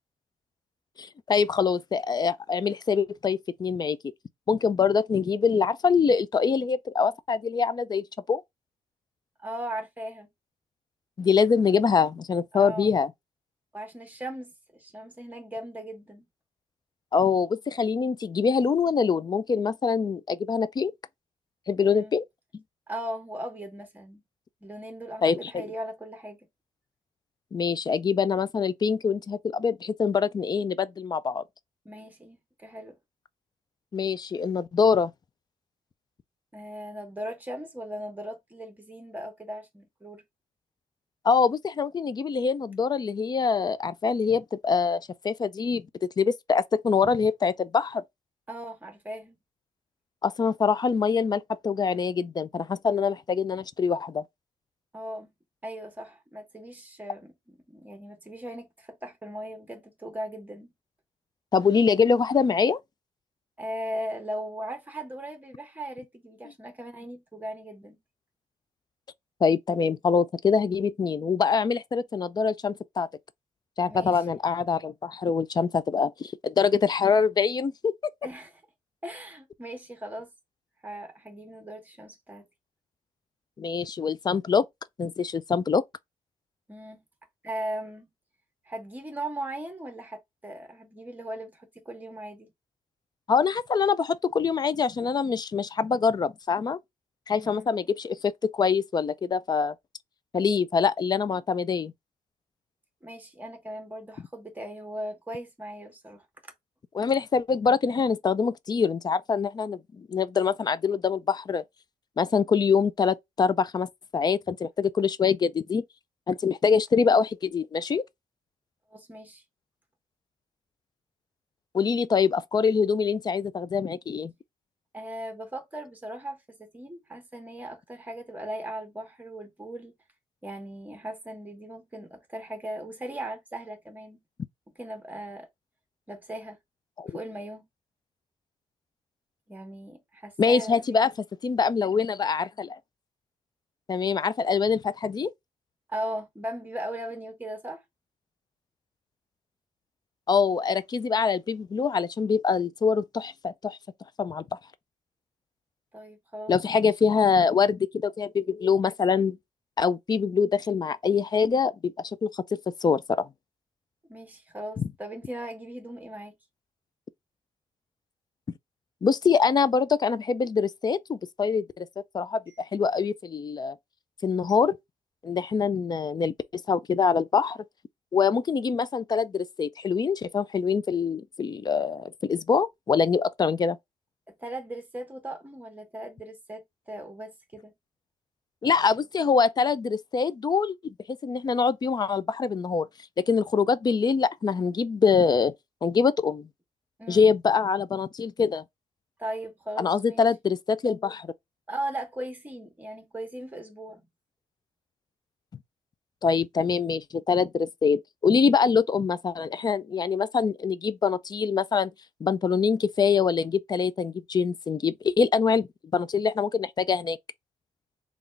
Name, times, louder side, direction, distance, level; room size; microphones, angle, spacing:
voice 1, 1.0-4.0 4.5-8.4 11.2-13.1 17.1-20.9 21.7-22.2 25.2-25.7 27.5-31.4 33.9-35.1 41.2-45.8 46.2-48.0 50.2-54.2 61.5-62.8 69.4-73.1 73.8-77.9 83.6-84.7 85.0-85.8 93.3-96.8 97.3-99.7 100.3-101.9 106.9-111.6 112.2-115.8 116.3-118.0 121.7-124.3 137.0-137.2 140.4-141.1 141.4-142.8 143.9-145.3 150.3-153.8 154.2-154.4 156.5-159.4 159.8-161.9 162.2-163.3 164.8-164.9 169.0-171.9 172.1-173.8 174.2-174.8 175.2-177.6 178.1-183.8 188.6-192.9 193.2-195.5 195.8-196.5 197.1-198.6 199.8-201.3 206.2-211.9 212.2-217.2, left 6 dB, 30° left, 0.3 m, -24 dB
voice 2, 9.4-10.3 12.5-13.0 13.7-14.5 14.8-16.2 21.8-22.1 22.9-24.2 24.6-26.4 31.8-33.0 36.5-40.2 48.5-49.4 54.9-55.3 55.6-60.7 63.6-68.0 73.9-74.2 78.2-78.5 79.0-80.3 80.8-82.4 86.7-87.0 87.4-88.1 88.7-92.5 97.4-97.7 103.0-106.2 118.9-119.4 124.9-129.9 130.4-134.2 134.8-135.5 136.1-136.6 137.1-137.6 139.5-141.1 145.9-147.8 155.9-156.8 164.0-166.3 184.4-187.7 197.0-197.3 199.2-200.2 201.7-204.0, right 1 dB, 15° right, 1.2 m, -38 dB
3.7 x 2.4 x 3.3 m
cardioid pair, 100°, 13 cm